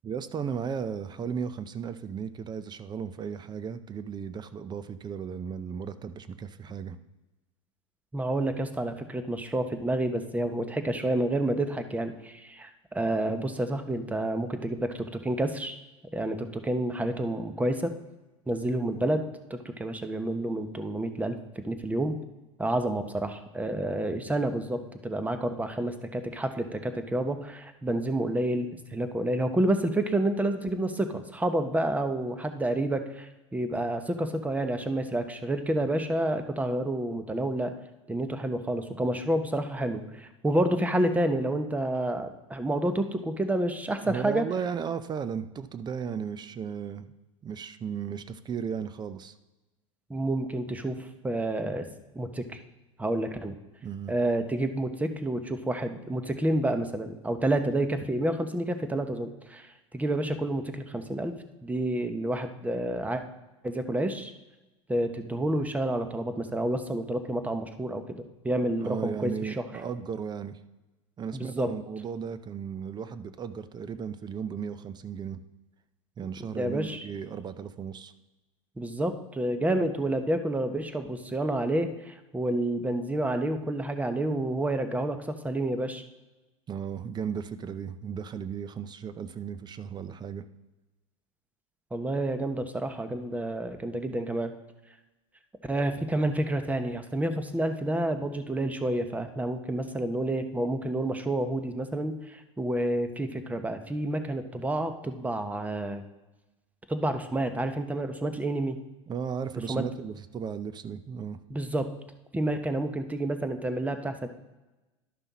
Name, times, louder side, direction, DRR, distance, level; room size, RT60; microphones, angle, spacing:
voice 1, 0.0-7.0 44.0-47.1 47.4-49.3 53.8-54.1 68.8-70.6 71.2-75.4 76.2-78.1 86.7-90.4 109.1-111.4, right 7 dB, 25° right, 13 dB, 0.6 m, -35 dB
voice 2, 8.1-15.8 16.1-17.9 18.5-19.2 19.5-21.4 21.6-22.1 22.6-37.7 38.1-44.4 50.1-51.9 52.1-52.6 53.0-53.5 54.1-61.3 61.6-63.2 63.6-64.3 64.9-68.2 68.4-69.7 71.3-71.7 76.5-77.1 78.8-86.0 91.9-94.5 95.7-106.0 106.9-108.8 109.7-109.8 111.5-111.8 112.3-114.3, right 1 dB, 10° right, 8 dB, 0.9 m, -29 dB
12.0 x 5.5 x 4.1 m, 1.1 s
hypercardioid pair, 95°, 17 cm